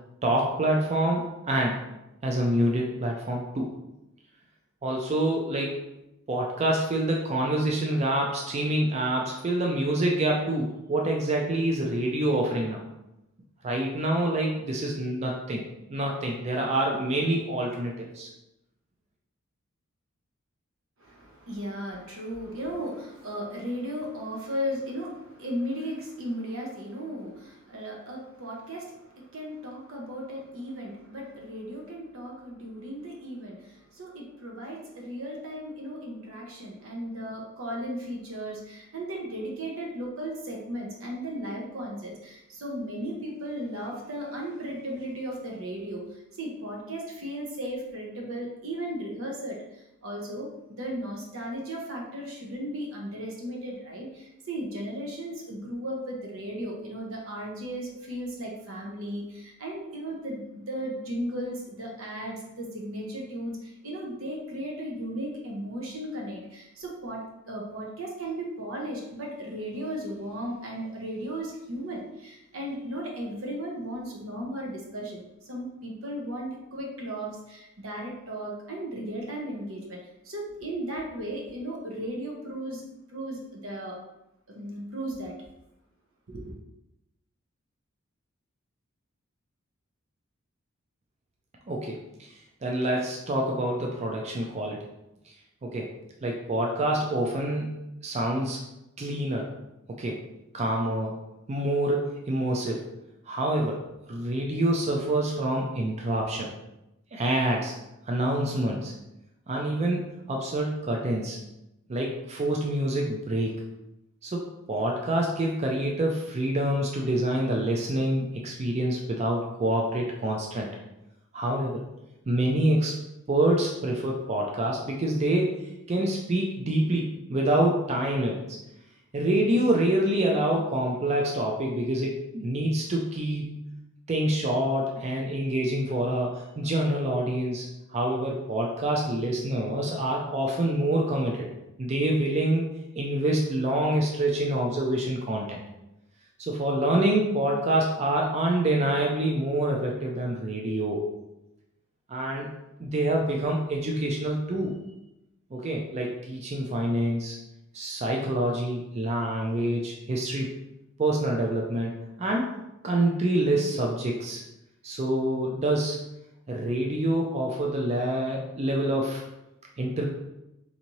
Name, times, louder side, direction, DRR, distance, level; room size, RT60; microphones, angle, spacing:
voice 1, 0.2-1.8 2.2-3.7 4.8-5.8 6.3-12.8 13.6-15.6 15.9-18.3 91.7-92.0 92.6-94.8 95.6-95.9 96.2-97.7 98.0-98.6 99.0-99.5 100.0-100.2 100.5-101.1 101.5-102.9 103.3-103.8 104.1-106.5 107.1-107.7 108.1-108.9 109.5-111.4 111.9-113.6 114.2-120.7 121.3-121.8 122.3-122.9 123.3-128.4 129.1-133.6 134.1-141.5 141.8-142.7 143.0-145.6 146.4-151.0 152.1-152.5 152.8-154.7 155.5-157.4 157.7-160.5 161.0-161.9 162.2-162.5 162.8-164.4 164.8-166.0 166.5-169.2 169.8-170.1, right 1 dB, 30° right, 0 dB, 0.4 m, -26 dB
voice 2, 21.0-80.0 80.2-82.8 83.1-84.0 84.5-85.4 86.3-86.5, equal, 80° right, -1 dB, 0.9 m, -36 dB
4.0 x 2.7 x 3.0 m, 0.90 s
head